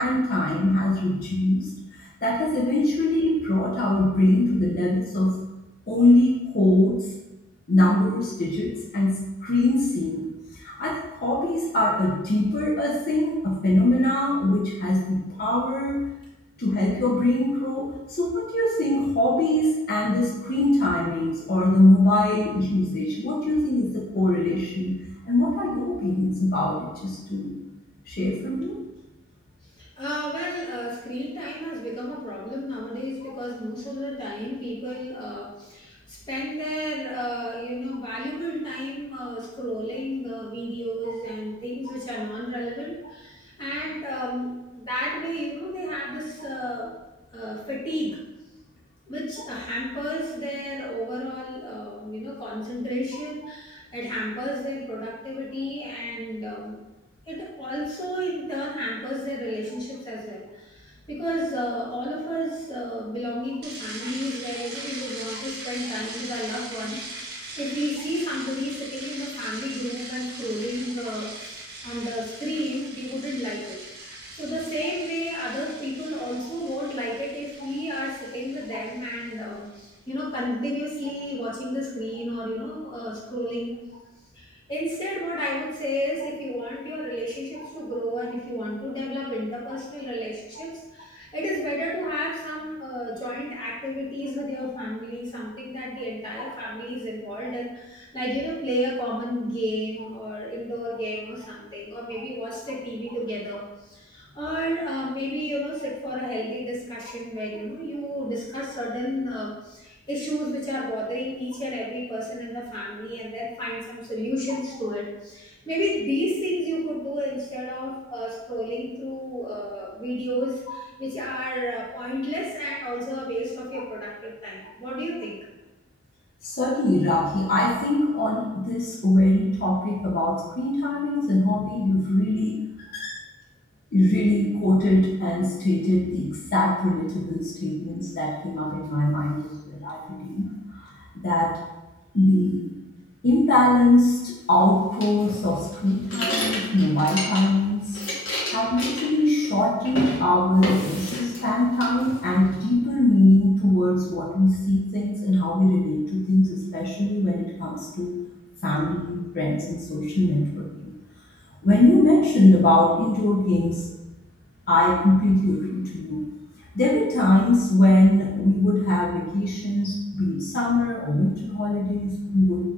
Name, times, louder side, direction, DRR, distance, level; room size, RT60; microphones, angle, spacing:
voice 1, 0.0-1.7 2.0-5.4 5.9-7.0 7.7-10.2 10.6-16.0 16.6-17.9 18.2-25.0 25.3-27.6 28.1-28.8 41.0-41.1 87.6-87.7 96.4-96.5 120.7-120.8 126.4-132.6 132.9-133.2 133.9-140.9 141.2-141.5 142.1-142.7 143.2-148.0 148.5-158.1 158.6-160.9 161.6-163.9 164.7-166.2 166.7-172.7, left 1 dB, 50° left, -3 dB, 0.5 m, -22 dB
voice 2, 29.8-46.9 47.3-48.2 49.1-56.8 57.3-67.0 67.3-83.7 84.3-125.4, equal, 20° left, -7 dB, 1.0 m, -31 dB
sound 1, 63.6-79.9, right 2 dB, 50° right, 0.8 m, -40 dB
sound 2, 145.0-147.6 147.9-149.6 149.8-150.2 150.6-151.5 151.8-152.6, left 1 dB, 85° left, 1.1 m, -30 dB
4.1 x 3.5 x 2.3 m, 1.0 s
head